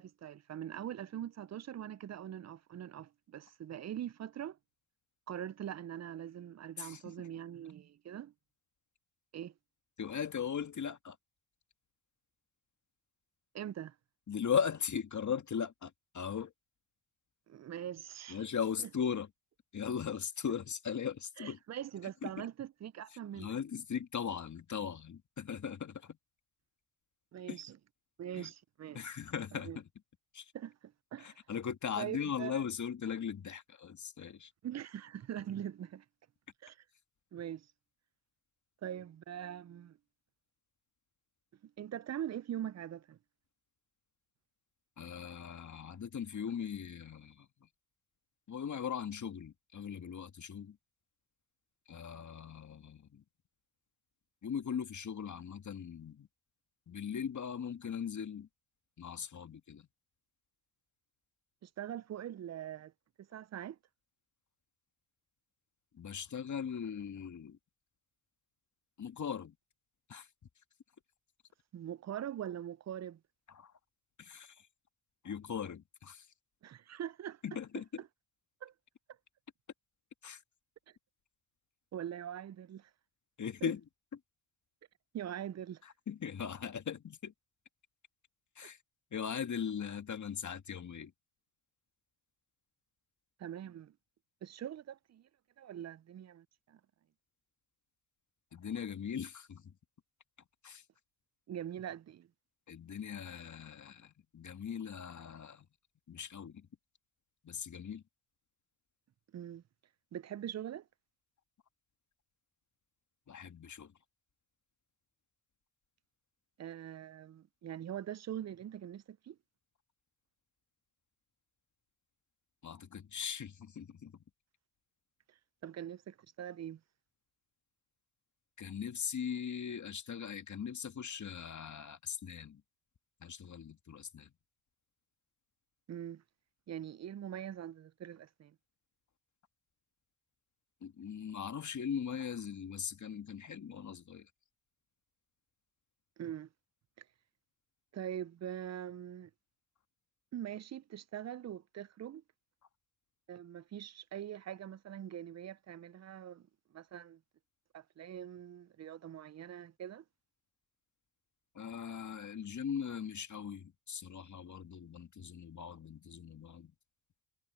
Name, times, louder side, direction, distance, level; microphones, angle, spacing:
voice 1, 0.0-4.6 5.3-8.3 9.3-9.5 13.5-14.0 17.5-18.4 21.4-23.6 27.3-27.8 28.2-29.0 29.5-29.8 30.5-31.4 32.0-32.6 34.6-36.0 36.6-36.8 37.3-37.7 38.8-40.0 41.6-43.2 61.6-62.9 63.2-63.8 71.7-73.2 76.6-77.4 78.6-78.7 81.9-82.9 83.6-83.7 85.1-85.8 93.4-93.9 94.4-95.3 95.6-96.8 101.5-102.3 109.3-109.6 110.1-110.9 116.6-119.4 125.6-126.8 135.9-136.2 136.7-138.5 146.2-146.5 147.0-147.1 147.9-149.3 150.3-152.2 153.3-156.5 156.7-157.2 157.7-160.0, right 10 dB, 40° right, 0.7 m, -43 dB
voice 2, 6.8-7.1 10.0-11.2 14.3-16.5 18.3-19.3 19.7-21.6 22.2-22.5 23.3-26.2 27.5-27.6 28.3-28.5 28.9-29.8 30.3-30.5 31.2-34.5 45.0-47.7 48.5-50.8 51.9-53.2 54.4-56.3 56.9-58.5 59.0-59.9 65.9-67.6 69.0-69.6 70.1-70.3 73.5-73.7 74.2-74.7 75.2-76.3 77.4-78.0 80.2-80.4 83.4-83.8 85.8-87.3 88.6-88.8 89.1-91.1 98.5-99.7 100.6-100.8 102.7-105.7 106.1-106.7 107.4-108.0 113.3-113.9 122.6-124.2 128.6-132.6 133.2-134.3 140.8-144.3 161.5-166.7, left 7 dB, 45° left, 2.1 m, -39 dB
hypercardioid pair, 55°, 42 cm